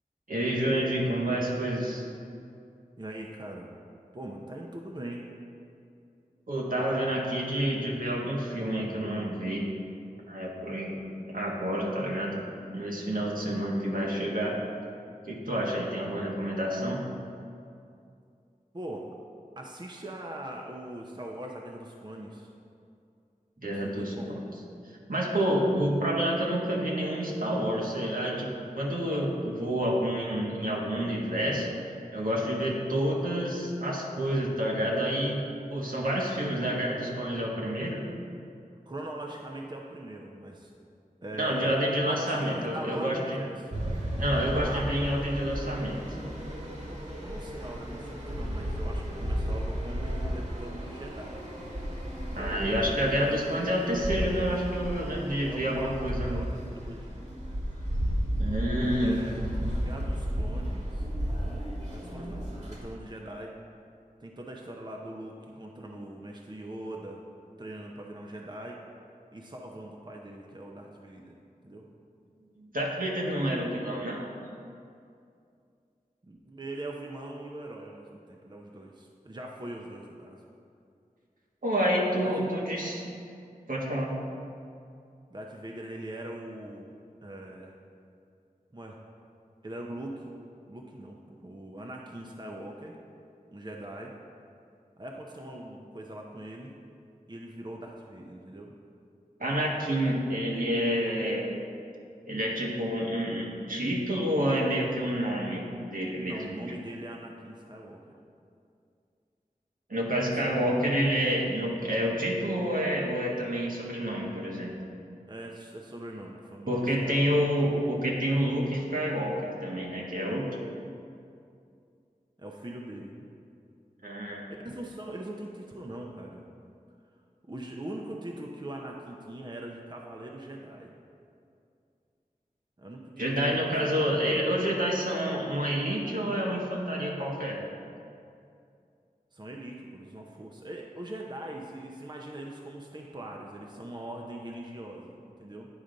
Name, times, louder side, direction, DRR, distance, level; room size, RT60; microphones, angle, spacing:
voice 1, 0.3-2.0 6.5-9.7 10.3-11.0 11.3-12.4 12.7-14.6 15.3-17.0 23.6-24.4 25.1-28.5 28.8-31.8 32.1-35.4 35.7-38.0 41.4-43.4 44.2-46.0 52.3-56.4 58.4-59.2 72.6-74.3 81.6-83.1 83.7-84.1 99.4-101.5 102.3-106.6 109.9-114.7 116.7-120.6 124.0-124.4 133.2-137.6, equal, 70° right, -2 dB, 1.3 m, -28 dB
voice 2, 3.0-3.7 4.1-5.3 13.4-13.7 18.7-19.1 19.6-22.5 23.6-24.4 38.9-40.7 41.2-43.7 44.6-44.9 46.9-51.4 52.3-53.2 55.5-57.3 59.0-61.1 61.9-63.5 64.2-67.2 67.6-68.8 69.3-71.4 71.6-71.9 76.2-80.4 82.2-82.5 85.3-86.9 87.2-87.8 88.7-89.0 89.6-90.3 90.6-93.0 93.5-94.1 95.0-96.7 97.3-98.7 106.2-108.2 110.1-110.7 115.3-117.4 122.4-123.3 124.5-126.5 127.5-130.9 132.8-133.6 133.9-134.0 139.3-145.7, right 1 dB, 30° right, 0 dB, 0.7 m, -41 dB
sound 1, 43.7-62.9, equal, 50° right, 1.6 m, -33 dB
9.6 x 5.0 x 3.9 m, 2.4 s
wide cardioid pair, 40°, 15 cm